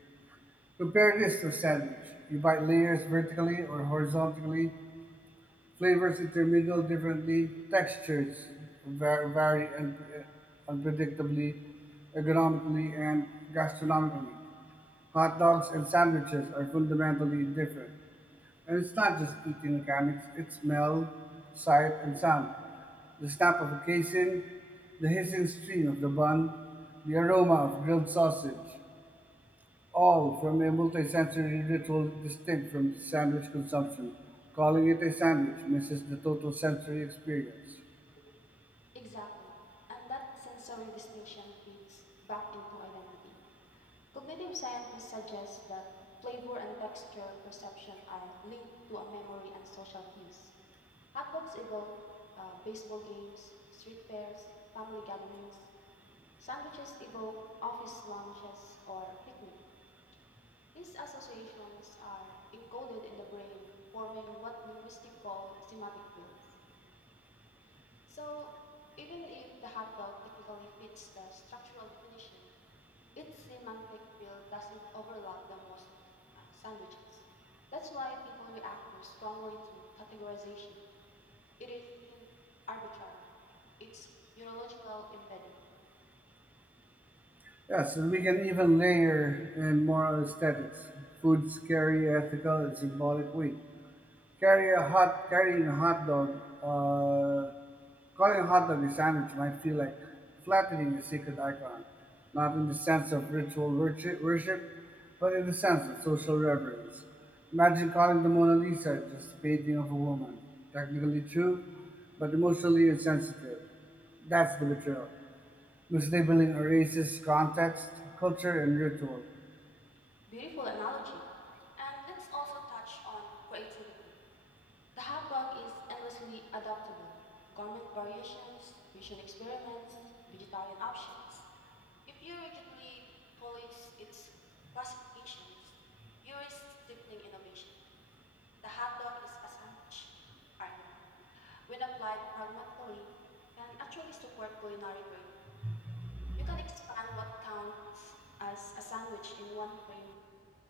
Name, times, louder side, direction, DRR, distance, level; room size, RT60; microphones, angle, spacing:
voice 1, 0.8-2.0 2.3-4.7 5.8-10.3 10.7-11.6 12.1-14.4 15.1-17.9 18.7-21.1 21.6-22.5 23.2-24.4 25.0-26.5 27.0-28.6 29.9-34.2 34.5-37.6 87.7-90.7 91.0-93.6 94.4-97.5 98.2-100.0 100.5-101.8 102.3-104.7 105.2-106.9 107.5-110.4 110.7-111.7 112.2-113.6 114.2-115.1 115.9-117.9 118.2-119.3 145.6-146.5, right 1 dB, 10° right, 11 dB, 0.4 m, -29 dB
voice 2, 38.9-39.5 39.9-42.0 42.3-43.3 43.7-43.9 44.1-45.8 46.2-50.5 51.1-51.9 52.4-54.5 54.7-55.6 56.4-57.3 57.6-59.1 59.4-59.5 60.7-65.0 65.2-65.9 66.2-66.3 68.1-68.5 69.0-70.1 70.4-72.5 73.2-75.8 76.3-76.9 77.7-80.7 81.6-82.2 82.7-83.2 83.9-84.1 84.4-85.5 88.2-88.3 120.3-121.2 121.8-123.9 124.9-127.1 127.5-130.0 130.3-131.4 132.2-133.0 133.4-134.3 134.7-135.7 136.2-137.6 138.6-140.1 140.6-141.0 141.3-143.1 143.6-145.2 146.4-148.1 148.4-150.1, left 1 dB, 40° left, 1 dB, 1.4 m, -44 dB
25.5 x 15.5 x 3.1 m, 2.4 s
head